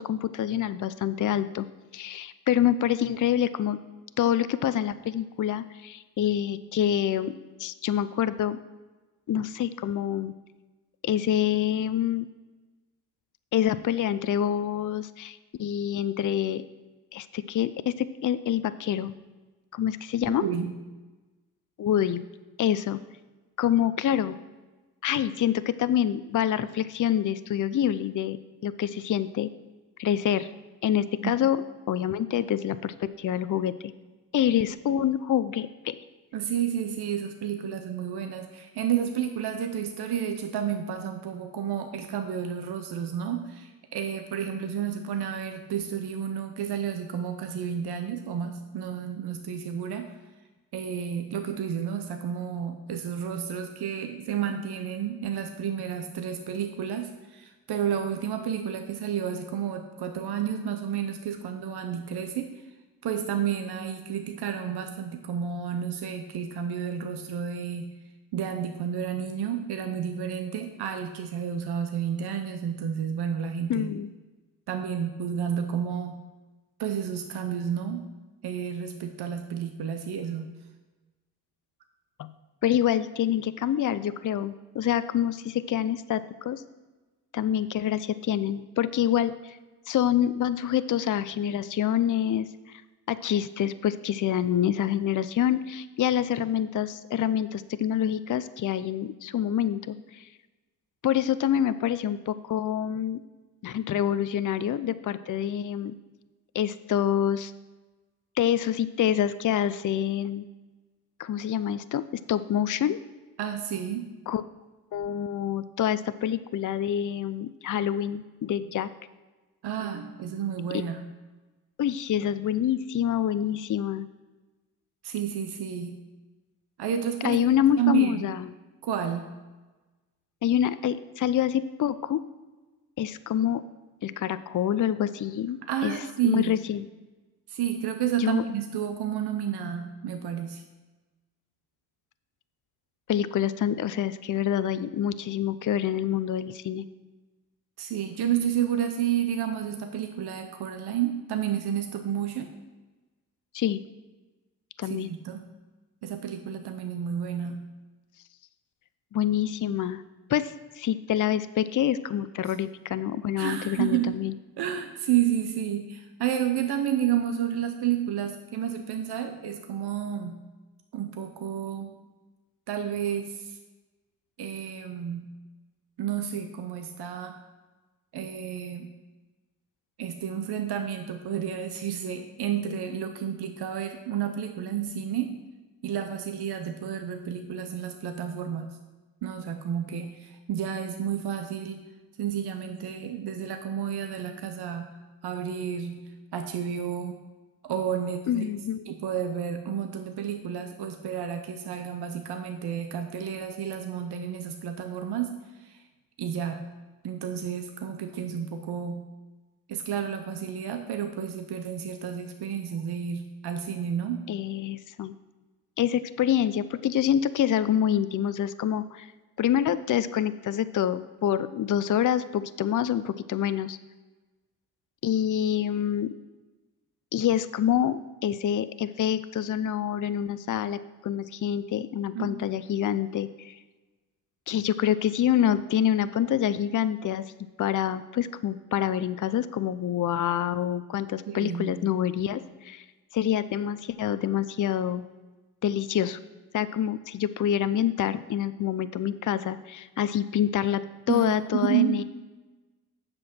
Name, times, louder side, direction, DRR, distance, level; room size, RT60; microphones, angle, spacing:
voice 1, 0.0-1.7 1.9-3.8 4.2-8.6 9.3-10.3 11.0-12.3 13.5-16.6 17.1-19.1 19.7-20.4 21.8-22.2 22.6-23.0 23.6-24.4 25.0-29.5 30.0-30.5 30.8-31.6 31.9-33.9 34.3-36.0 73.7-74.1 82.2-82.3 82.6-86.6 87.3-89.6 89.9-92.8 93.1-100.3 101.0-103.2 103.6-105.9 106.5-107.5 108.4-110.4 111.2-112.0 112.3-113.0 114.3-114.4 114.9-118.9 120.7-120.8 121.8-124.1 127.2-128.5 130.4-132.2 133.0-133.6 134.0-136.9 138.2-138.4 143.1-146.9 153.5-153.8 154.8-155.1 159.1-160.0 160.3-164.3 198.3-198.8 214.3-215.2 215.8-219.1 219.4-223.8 225.0-226.1 227.1-233.6 234.5-237.2 237.6-242.8 243.1-245.0 245.6-246.2 246.5-250.8 251.1-252.0, left 10 dB, 50° left, 14 dB, 0.5 m, -26 dB
voice 2, 20.4-20.7 31.2-31.3 36.3-50.1 50.7-62.6 63.0-67.9 68.3-73.9 74.7-76.2 76.8-78.1 78.4-80.5 113.4-114.1 119.6-121.0 125.0-126.0 126.8-127.4 127.8-128.3 128.8-129.3 135.7-136.6 137.5-140.6 147.8-152.5 154.8-155.5 156.0-157.6 163.4-164.2 164.6-170.4 170.9-171.9 172.7-173.6 174.4-175.3 176.0-177.4 178.1-178.9 180.0-185.4 185.8-188.7 189.2-191.8 192.2-194.9 195.2-196.0 196.3-197.1 197.6-198.5 198.9-205.8 206.2-206.6 207.0-209.0 209.7-214.3 232.1-232.3 241.3-241.7 251.1-252.0, right 9 dB, 75° right, 6 dB, 0.7 m, -31 dB
7.7 x 6.1 x 5.9 m, 1.2 s
supercardioid pair, 45°, 39 cm